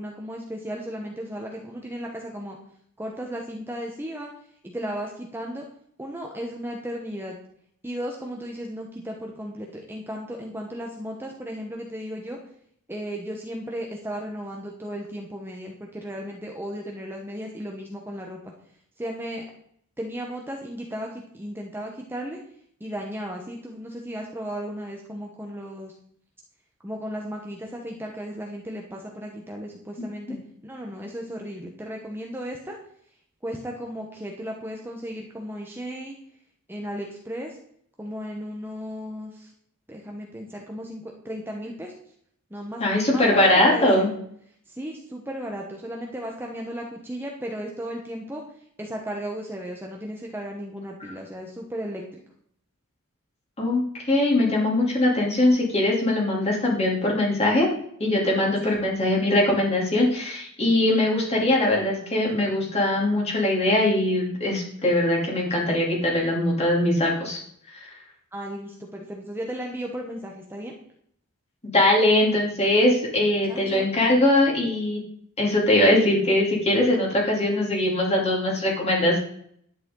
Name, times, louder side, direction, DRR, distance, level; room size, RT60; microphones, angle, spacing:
voice 1, 0.0-2.6 3.0-4.3 4.6-5.7 6.0-7.4 7.8-12.4 12.9-18.5 19.0-19.4 20.0-22.4 22.8-25.9 26.8-30.4 30.6-32.8 33.4-36.2 36.7-37.6 38.0-39.5 39.9-41.9 42.5-44.1 44.7-48.4 48.8-52.2 58.6-58.7 68.3-70.8 73.5-73.9, equal, 10° right, 0 dB, 1.1 m, -35 dB
voice 2, 42.8-44.1 53.6-57.7 58.0-67.4 67.7-67.9 71.6-75.0 75.4-79.2, left 1 dB, 30° left, -3 dB, 3.1 m, -21 dB
10.5 x 9.5 x 3.9 m, 0.67 s
head